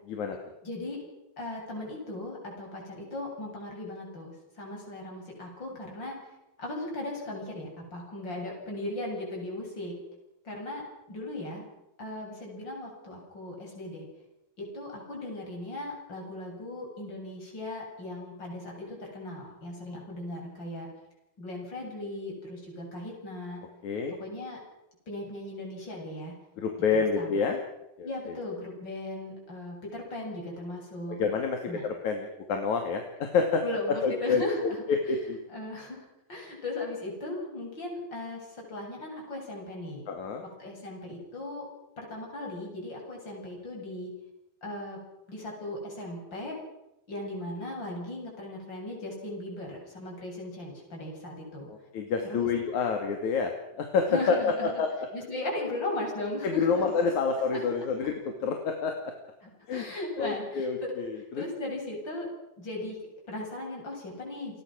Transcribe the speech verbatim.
Gimana tuh? Jadi, eee, temen itu atau pacar itu mempengaruhi banget tuh sama selera musik aku karena aku tuh kadang suka mikir ya, apa aku nggak ada pendirian gitu di musik. Karena dulu ya, eee, bisa dibilang waktu aku S D deh, itu aku dengerinnya lagu-lagu Indonesia yang pada saat itu terkenal, yang sering aku dengar kayak Glenn Fredly, terus juga Kahitna, Oke. pokoknya penyanyi-penyanyi Indonesia deh ya, Grup gitu. band gitu Sam ya? Oke iya oke. betul grup band, eee, Peter Pan juga Oh termasuk. zamannya masih Nah Peter Pan ya? Bukan Noah ya? Belum belum itu. Oke oke oke. Eee, terus habis itu mungkin, eee, setelahnya kan aku S M P nih. Heeh. Waktu S M P itu pertama kali, jadi aku S M P itu di, eee, di satu S M P yang di mana lagi ngetren-ngetrennya Justin Bieber sama Greyson Chance pada saat itu. Oke, Just the Terus Way You Are gitu ya? Just the Way You Are Bruno Mars dong. Eh Bruno Mars, aduh salah sorry sorry sorry ketuker. Nah, Oke ter oke, terus? terus dari situ jadi penasaran kan, "Oh siapa nih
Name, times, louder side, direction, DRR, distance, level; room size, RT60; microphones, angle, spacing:
voice 1, 0.6-1.0 1.4-6.2 6.6-10.0 10.5-11.7 12.0-14.1 14.6-20.9 21.4-23.6 24.1-24.6 25.1-26.4 26.9-27.4 28.0-31.2 31.7-31.8 33.6-34.8 35.5-40.1 40.4-41.7 42.0-44.1 44.6-46.6 47.1-51.7 52.2-52.5 54.1-54.8 55.1-56.9 57.5-57.6 59.4-60.9 61.3-62.3 62.6-64.6, left 1 dB, 25° left, 0 dB, 8.6 m, -37 dB
voice 2, 23.8-24.2 26.6-27.6 28.0-28.4 31.1-33.6 33.9-35.4 40.1-40.4 51.7-53.5 53.8-55.1 56.4-58.9 59.7-59.9 60.2-61.4, left 5 dB, 55° left, 4 dB, 3.5 m, -28 dB
29.5 x 22.0 x 6.4 m, 0.88 s
omnidirectional pair, 4.4 m